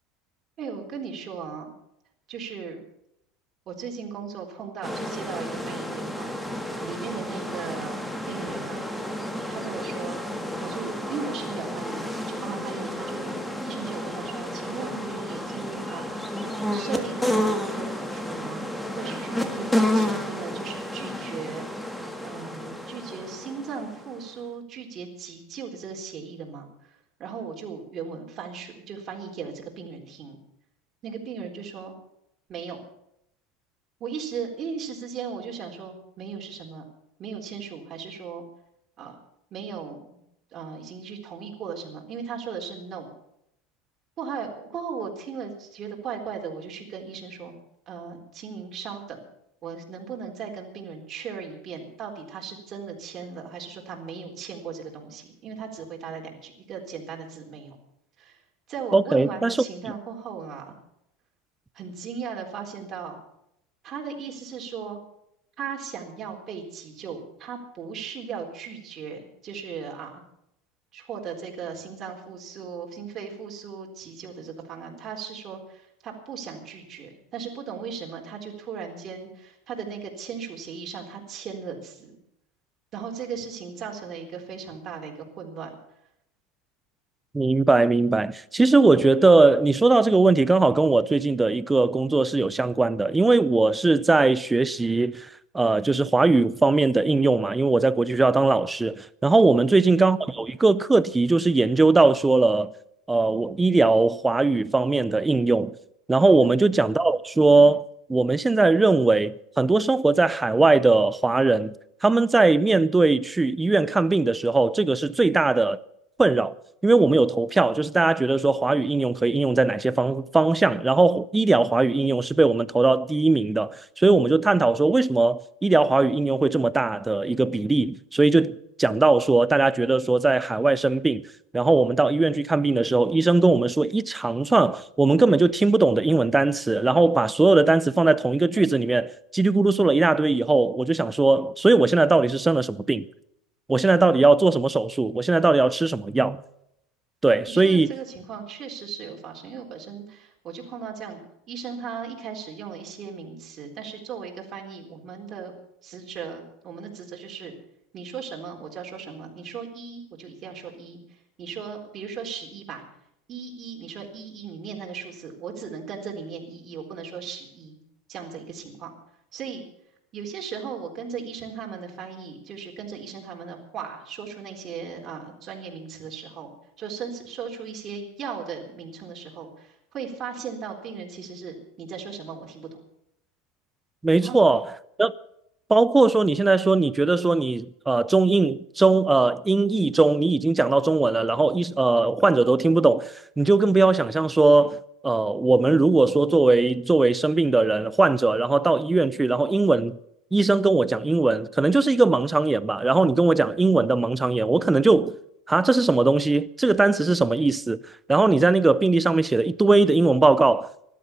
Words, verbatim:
哎，我跟你说啊，就是我最近工作碰到，就接到一个案子，里面的那个黑人，他跟我说，他说因为我是表妹嘛，就帮他拍影，他就医生就问他说，请问你最近啊，生理期或者说其他的就是拒绝，嗯，拒绝心脏复苏、拒绝急救的这个协议的吗？然后我就原文翻书，就翻译给了这个病人听。那个病人就说没有。我一时一时之间我就想说，没有是什么？没有签署，还是说啊、呃没有呃已经去同意过了什么？因为他说的是 no。过后过后我听了觉得怪怪的，我就去跟医生说，呃，请您稍等，我能不能再跟病人确认一遍，到底他是真的签了，还是说他没有签过这个东西？因为他只回答了两句，一个简单的字没有。在我问 OK，完这但是情况过后啊，很惊讶的发现到，他的意思是说，他想要被急救，他不是要拒绝，就是啊，获得这个心脏复苏、心肺复苏急救的这个方案，他是说他不想拒绝，但是不懂为什么他就突然间他的那个签署协议上他签了字，然后这个事情造成了一个非常大的一个混乱。明白明白。其实我觉得你说到这个问题，刚好跟我最近的一个工作是有相关的，因为我是在学习呃，就是华语方面的应用嘛，因为我在国际学校当老师，然后我们最近刚好有一个课题，就是研究到说了，呃，我医疗华语方面的应用，然后我们就讲到说，我们现在认为很多生活在海外的华人，他们在面对去医院看病的时候，这个是最大的困扰。因为我们有投票，就是大家觉得说华语应用可以应用在哪些方方向，然后医疗华语应用是被我们投到第一名的，所以我们就探讨说为什么医疗华语应用会这么大的一个比例，所以就讲到说大家觉得说在海外生病，然后我们到医院去看病的时候，医生跟我们说一长串我们根本就听不懂的英文单词，然后把所有的单词放在同一个句子里面，叽里咕噜说了一大堆以后，我就想说，所以我现在到底是生了什么病？我现在到底要做什么手术？我现在到底要吃什么药？对，所以。是这个情况确实是有发生，因为我本身我就碰到这样，医生他一开始用了一些名词，但是作为一个翻译，我们的职责，我们的职责就是你说什么我就要说什么，你说一我就一定要说一，你说比如说十一吧，一一你说一一你念那个数字，我只能跟着你念一一，我不能说十一这样的一个情况，所以。有些时候，我跟着医生他们的翻译，就是跟着医生他们的话，说出那些啊、呃、专业名词的时候，说说说出一些药的名称的时候，会发现到病人其实是你在说什么，我听不懂。没然后错，那包括说你现在说你觉得说你呃中印中呃英译中你已经讲到中文了，然后医呃患者都听不懂，你就更不要想象说呃我们如果说作为作为生病的人患者，然后到医院去，然后英文医生跟我讲英文，可能就是一个盲肠炎吧，然后你跟我讲英文的盲肠炎，我可能就啊这是什么东西？这个单词是什么意思？然后你在那个病历上面写了一堆的英文报告。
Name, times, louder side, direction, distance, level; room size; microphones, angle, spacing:
voice 1, 0.6-1.7 2.3-2.8 3.7-6.3 6.8-8.9 9.5-10.2 10.6-18.7 19.0-21.6 22.2-26.7 27.2-30.4 31.0-31.9 32.5-32.8 34.0-36.8 37.2-38.4 39.0-39.2 39.5-40.2 40.5-43.1 44.2-47.5 47.9-49.2 49.6-57.8 58.2-58.4 58.7-60.8 61.7-63.2 63.8-65.0 65.6-70.2 70.9-82.2 82.9-85.7 99.4-99.6 106.3-106.5 147.5-151.2 151.5-155.5 155.8-157.5 157.9-161.0 161.4-162.8 163.3-167.8 168.1-168.9 169.3-169.6 170.1-182.8 184.2-184.4, right 6 dB, 35° right, 3.9 m, -37 dB
sound 1, 4.8-24.4, left 1 dB, 5° left, 1.7 m, -31 dB
voice 2, 58.9-59.6 87.3-95.3 95.5-102.7 103.1-105.8 106.1-111.7 112.0-115.8 116.2-116.5 116.8-131.2 131.5-143.1 143.7-146.4 147.2-147.9 184.0-184.7 185.0-185.1 185.7-200.0 200.3-205.2 205.5-207.8 208.1-210.7, right 3 dB, 10° right, 0.6 m, -20 dB
15.0 x 12.0 x 7.0 m
supercardioid pair, 125°, 0 cm